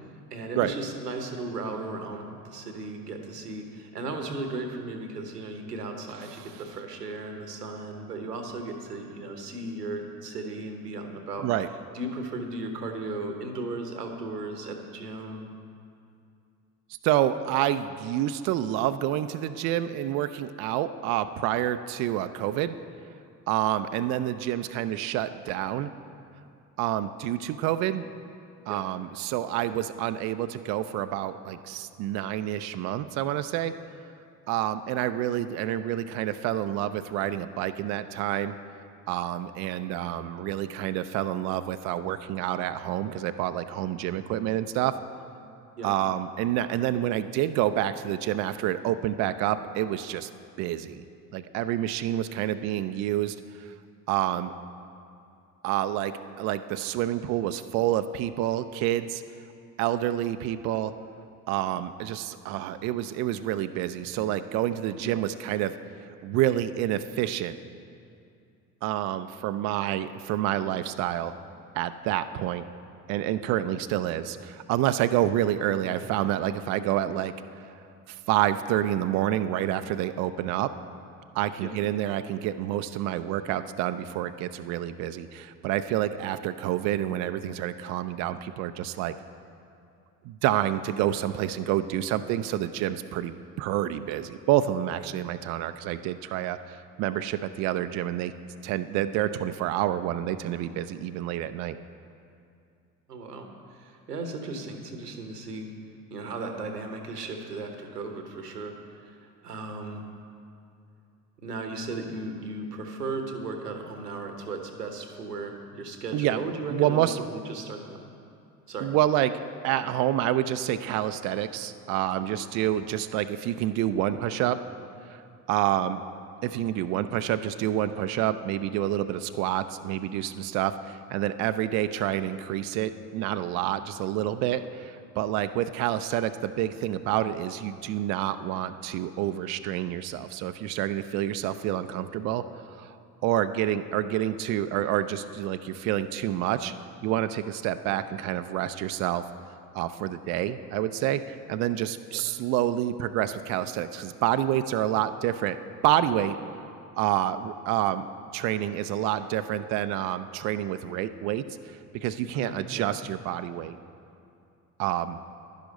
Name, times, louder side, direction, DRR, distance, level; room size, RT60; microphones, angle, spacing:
voice 1, 0.3-11.5 11.9-15.5 28.7-28.8 45.8-45.9 65.0-65.1 81.6-81.7 103.1-105.7 106.1-108.7 109.0-110.0 111.4-118.0 118.7-118.9 152.1-152.2 162.3-162.8, right 2 dB, 85° right, 5 dB, 1.0 m, -36 dB
voice 2, 17.0-22.7 23.5-25.9 26.8-28.0 28.7-33.7 34.5-38.6 39.1-44.9 45.8-50.3 50.6-51.0 51.3-53.7 54.1-54.5 55.6-59.2 59.8-60.9 61.5-65.7 66.2-67.6 68.8-71.3 71.7-72.6 73.1-77.7 78.1-80.7 81.3-89.1 90.2-98.3 98.6-101.8 116.1-116.4 116.7-117.3 118.8-124.6 125.0-125.2 125.5-126.0 126.4-142.4 142.7-143.0 143.2-146.7 147.0-149.2 149.7-155.6 155.8-156.4 157.0-158.1 158.3-163.8 164.8-165.2, right 12 dB, 40° right, 10 dB, 0.4 m, -28 dB
11.0 x 10.5 x 5.2 m, 2.5 s
figure-of-eight pair, 60°, 47 cm